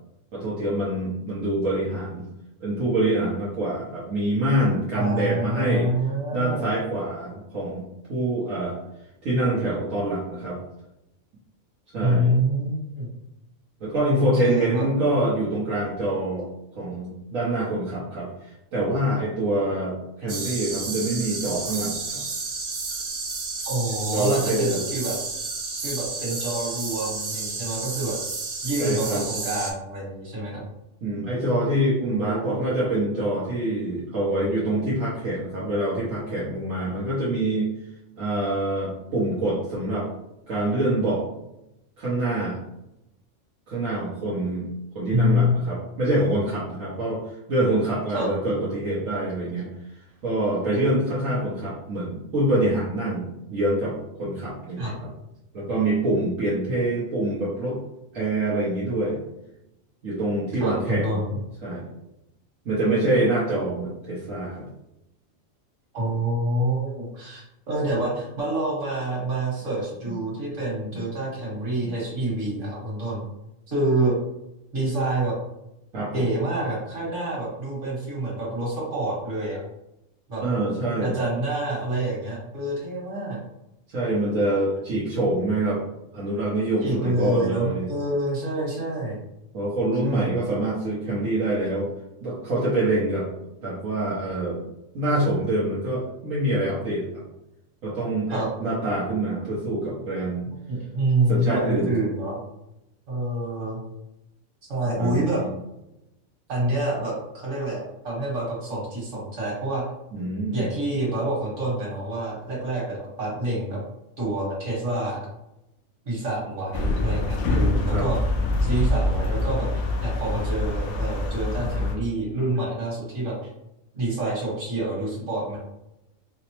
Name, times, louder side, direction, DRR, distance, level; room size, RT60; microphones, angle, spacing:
voice 1, 0.3-2.3 2.6-5.9 6.3-7.8 8.1-8.8 9.2-10.6 11.9-12.3 13.8-16.5 16.8-22.2 24.1-24.8 28.8-29.2 31.0-37.7 38.2-40.1 40.5-41.2 42.0-42.6 43.7-44.7 44.9-47.2 47.5-49.7 50.2-55.1 55.5-57.8 58.1-59.2 60.0-61.2 61.6-61.8 62.6-64.6 70.1-70.2 75.9-76.3 80.4-81.1 83.9-85.8 86.1-87.9 89.5-91.9 92.2-93.3 93.6-94.6 94.9-97.2 97.8-100.4 101.3-101.9 104.9-105.5 110.1-110.7 117.8-118.1, right 1 dB, 85° right, -8 dB, 1.4 m, -25 dB
voice 2, 4.9-6.7 12.0-13.1 14.2-14.8 23.7-25.1 25.8-28.1 28.6-30.6 32.0-32.6 45.1-45.5 48.1-48.3 54.8-54.9 60.6-61.3 65.9-73.2 73.7-74.2 74.7-75.3 76.1-79.6 80.3-80.4 81.0-83.4 86.8-89.2 90.0-90.3 98.3-98.5 100.7-102.4 103.1-103.8 104.7-105.4 106.5-107.8 108.0-109.8 110.5-113.8 114.2-115.2 116.0-118.2 118.6-119.7 120.0-123.3 123.9-125.6, right 1 dB, 65° right, -5 dB, 1.7 m, -27 dB
sound 1, 20.3-29.7, right 3 dB, 50° right, 0.5 m, -31 dB
sound 2, 116.7-122.0, left 2 dB, 70° left, 0.9 m, -25 dB
4.7 x 2.0 x 2.9 m, 0.88 s
omnidirectional pair, 1.4 m